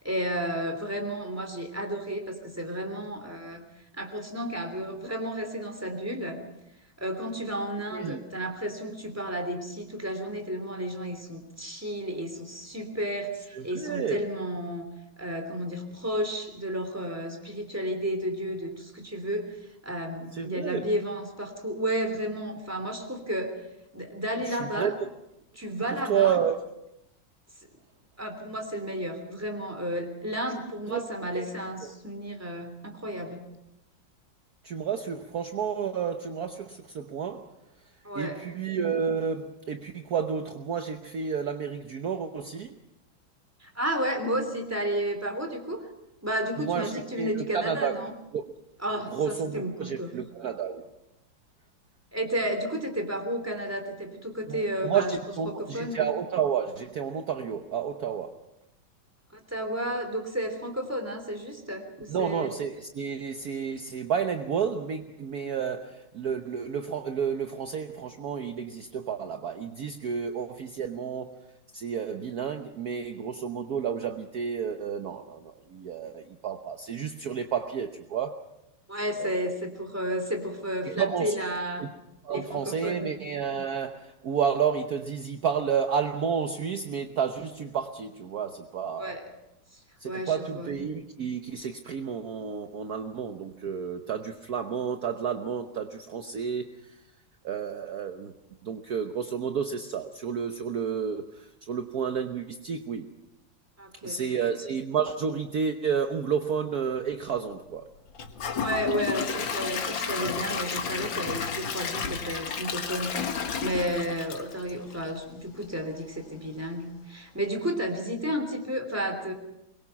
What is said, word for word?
Et euh, vraiment, moi, j'ai adoré parce que c'est vraiment euh, un continent qui a vraiment resté dans sa bulle. Euh, quand tu vas en Inde, Oui, tu as l'impression que tu parles à des psys toute la journée, tellement les gens ils sont chill et ils sont super c'est et ils sont vrai. tellement, euh, comment dire, proches de leur euh, spiritualité, de Dieu, de tout ce que tu veux. Euh, C'est Il y a de la vrai. bienveillance partout. Ouais, vraiment. Enfin, moi je trouve que d- d'aller Je suis là-bas, vraiment. tu vas Pour là-bas, toi, c'est- ah, pour moi c'est le meilleur. Vraiment. Euh, L'Inde, pour moi, toi, ça m'a laissé un souvenir euh, incroyable. tu me rassures. Franchement, euh, tu me rassures sur ce point. Et Ouais. puis, euh, et puis quoi d'autre? Moi, j'ai fait euh, l'Amérique du Nord aussi. Ah ouais, moi aussi, t'es allé par où du coup? Bah du coup, tu Moi, m'as dit j'ai que tu venais fait du le Canada, Canada. non? Gro- Ah, ça Grosso c'était modo, mon j'ai fait le couple. Canada. Oui. Et t'es- du coup, t'étais par où au Canada? T'étais plutôt côté, euh, Moi, bah, je j'étais suppose en- francophone. j'étais à Ottawa. J'étais en Ontario, à Ottawa. Ottawa, donc c'est francophone, hein, c'est juste? Ou Non, non, c'est... c'est c'est- c'est- c'est bilingual, mais, mais euh, le, le, le, fran- le- le français, franchement, il n'existe pas là-bas. Ils disent que officiellement c'est euh, bilingue, mais grosso modo, là où j'habitais, euh, non, non, non, ils ne parlent pas. C'est juste sur les papiers, tu vois. Ouais, c'est c'est pour, euh, c'est pour euh, C'est comme en flatter Suisse, la... ils les parlent français, francophones. mais, euh, ou alors ils te disent, ils parlent allemand en Suisse, mais tu as juste une partie, tu vois. C'est pas. Ouais, C'est ouais, pas je tout le vois. pays qui, qui s'exprime en, en allemand. Donc, tu as du flamand, tu as de l'allemand, tu as du français. Euh, donc, euh, grosso modo, c'est ça. Sur le, sur, le, sur le point linguistique, oui. Ok. C'est euh, c'est une majorité euh, anglophone euh, écrasante, quoi. Ouais, ouais, ça je savais, ça je savais bien, mais je savais qu'il y avait deux, trois villes qui étaient francophones. Mais euh, Ontario, enfin, du coup, tu avais dit que c'était bilingue. Mais du coup, tu as visité un petit peu, enfin,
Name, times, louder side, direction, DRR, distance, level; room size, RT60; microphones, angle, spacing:
voice 1, 0.0-3.6 4.0-6.4 7.0-14.9 15.2-19.5 19.8-23.5 23.9-24.9 25.5-26.4 28.2-33.4 38.0-38.4 43.6-45.8 46.2-48.1 48.8-50.1 52.1-55.1 55.5-56.0 59.3-62.5 78.9-81.9 82.3-83.1 89.0-89.3 90.0-90.7 103.8-104.2 108.6-119.3, equal, 5° right, 6 dB, 3.2 m, -32 dB
voice 2, 13.5-14.2 20.3-20.9 24.5-25.1 26.1-26.7 30.9-31.0 31.3-31.4 31.8-31.9 34.6-37.5 38.1-42.8 46.6-48.0 48.3-48.5 49.1-50.9 54.5-58.4 62.1-71.3 71.7-78.4 79.2-79.6 80.8-81.3 81.8-81.9 82.2-89.1 90.0-97.0 97.4-98.3 98.6-103.0 104.0-107.9, right 7 dB, 55° right, 7 dB, 1.4 m, -31 dB
Gurgling / Toilet flush / Trickle dribble, 108.1-115.2 115.6-115.7 116.2-116.3, left 6 dB, 75° left, 2.3 m, -32 dB
24.0 x 22.0 x 5.9 m, 0.88 s
omnidirectional pair, 2.1 m